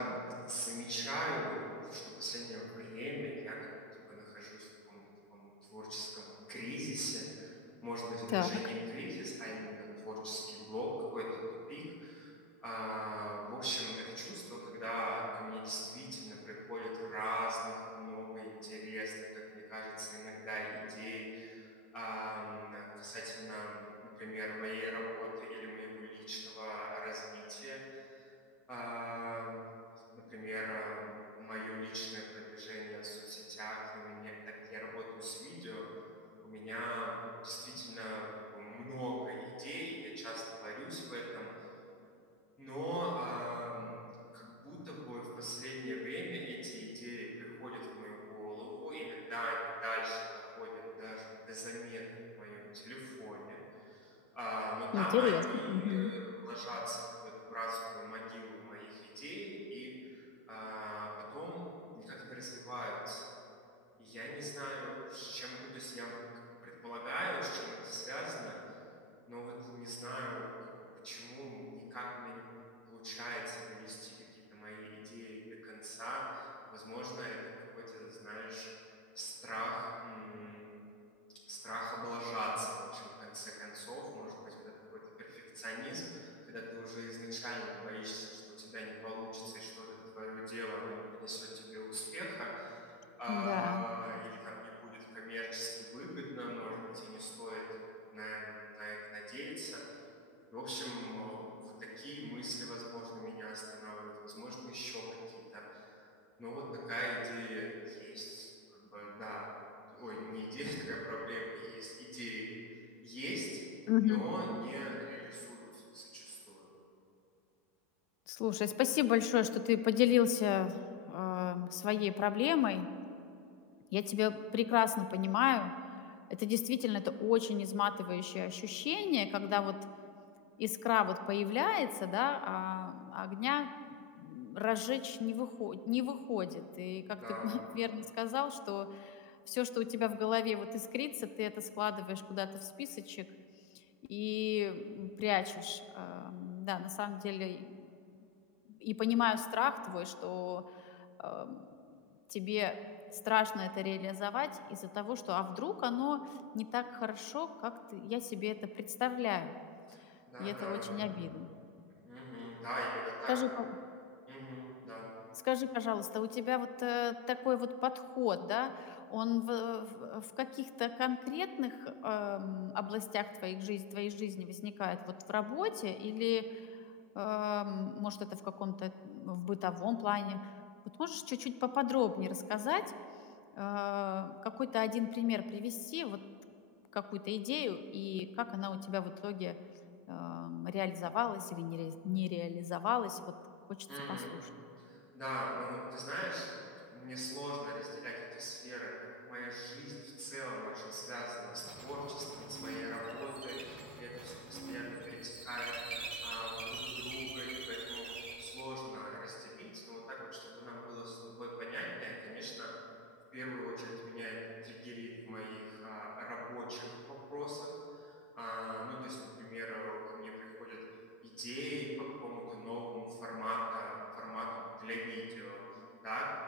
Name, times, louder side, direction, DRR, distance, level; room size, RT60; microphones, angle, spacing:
voice 1, 0.0-3.6 3.9-5.0 5.3-12.3 12.6-23.8 24.2-28.3 28.7-29.6 30.3-31.1 31.4-34.3 34.7-37.1 37.4-38.3 38.5-41.7 42.6-44.0 44.3-50.7 51.0-52.0 52.4-61.7 61.9-63.4 64.0-66.1 66.6-68.8 69.3-72.4 72.9-77.4 77.7-80.7 81.5-97.6 98.1-100.0 100.5-106.1 106.4-109.5 109.9-112.6 113.0-113.6 114.0-116.7 137.0-137.5 159.9-160.0 160.3-161.2 162.0-163.3 164.3-165.1 193.9-194.3 194.8-196.5 196.9-198.9 199.3-212.7 213.3-220.8 221.2-226.2, equal, 10° left, -8 dB, 2.3 m, -42 dB
voice 2, 54.9-56.1 93.3-93.9 113.9-114.2 118.3-122.9 123.9-125.7 126.3-129.8 130.6-133.7 134.1-143.3 144.1-147.9 148.7-151.8 152.3-152.7 153.2-156.2 156.5-159.5 160.4-161.5 163.3-163.6 165.4-176.6 177.2-180.4 181.0-182.8 183.6-186.2 186.9-189.6 190.1-193.2 193.7-193.8 194.1-194.4, left 12 dB, 40° left, 14 dB, 0.4 m, -34 dB
sound 1, 201.6-208.6, right 3 dB, 15° right, 1.1 m, -45 dB
11.5 x 8.1 x 3.9 m, 2.6 s
supercardioid pair, 155°, 8 cm